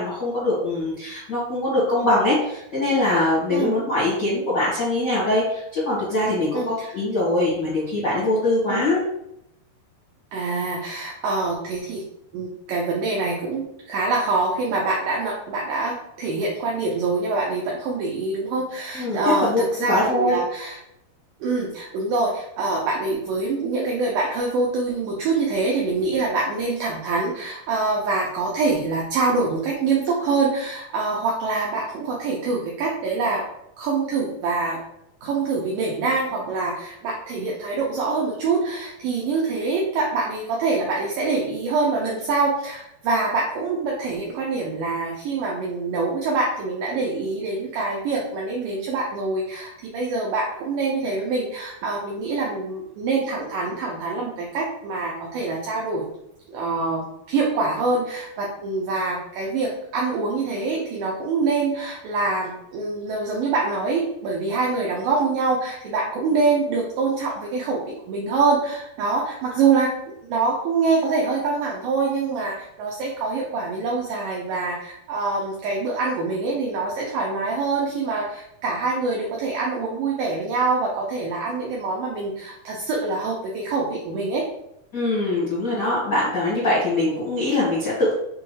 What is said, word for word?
nó không có được, ừm, nó không có được công bằng ấy. Thế nên là mình mới Ừm. muốn hỏi ý kiến của bạn xem như thế nào đây, chứ còn thực ra thì mình cũng Ừm. có ý rồi, mà nhiều khi bạn ấy vô tư quá. À, ờ, thế thì, ừm, cái vấn đề này cũng khá là khó khi mà bạn đã n bạn đã thể hiện quan điểm rồi nhưng mà bạn ấy vẫn không để ý, đúng không? Ừm, chắc là Ờ, vô thực tư ra quá thì, thôi. à ừm, đúng rồi, ờ, bạn ấy với những cái người bạn hơi vô tư như một chút như thế thì mình nghĩ là bạn nên thẳng thắn, ờ, và có thể là trao đổi một cách nghiêm túc hơn. Ờ, hoặc là bạn cũng có thể thử cái cách đấy là không thử và không thử vì nể nang, hoặc là bạn thể hiện thái độ rõ hơn một chút. Thì như thế c bạn ấy có thể là bạn ấy sẽ để ý hơn vào lần sau. Và bạn cũng b thể hiện quan điểm là khi mà mình nấu cho bạn thì mình đã để ý đến cái việc mà nêm nếm cho bạn rồi, thì bây giờ bạn cũng nên như thế với mình. Ờ, mình nghĩ là mình nên thẳng thắn, thẳng thắn là một cái cách mà có thể là trao đổi, ờ, hiệu quả hơn. Và, ừm, và cái việc ăn uống như thế ấy thì nó cũng nên là, ừm, n giống như bạn nói ấy, bởi vì hai người đóng góp như nhau thì bạn cũng nên được tôn trọng với cái khẩu vị của mình hơn. Đó, mặc dù là nó cũng nghe có thể hơi căng thẳng thôi nhưng mà nó sẽ có hiệu quả về lâu dài và, ờm, cái bữa ăn của mình ấy thì nó sẽ thoải mái hơn khi mà cả hai người đều có thể ăn uống vui vẻ với nhau và có thể là ăn những cái món mà mình thật sự là hợp với cái khẩu vị của mình ấy. Ừm, đúng rồi đó. Bạn nói như vậy thì mình cũng nghĩ là mình sẽ tự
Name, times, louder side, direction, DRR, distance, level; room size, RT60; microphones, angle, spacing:
voice 1, 0.0-9.0 18.9-19.6 19.9-20.4 84.9-88.1, left 2 dB, 65° left, -9 dB, 1.0 m, -22 dB
voice 2, 6.5-6.9 8.7-8.8 10.3-12.0 12.3-20.8 21.4-33.4 33.8-34.8 35.2-56.0 56.5-69.9 70.3-84.4, right 3 dB, 85° right, -2 dB, 1.9 m, -25 dB
6.0 x 2.3 x 3.1 m, 0.80 s
omnidirectional pair, 4.6 m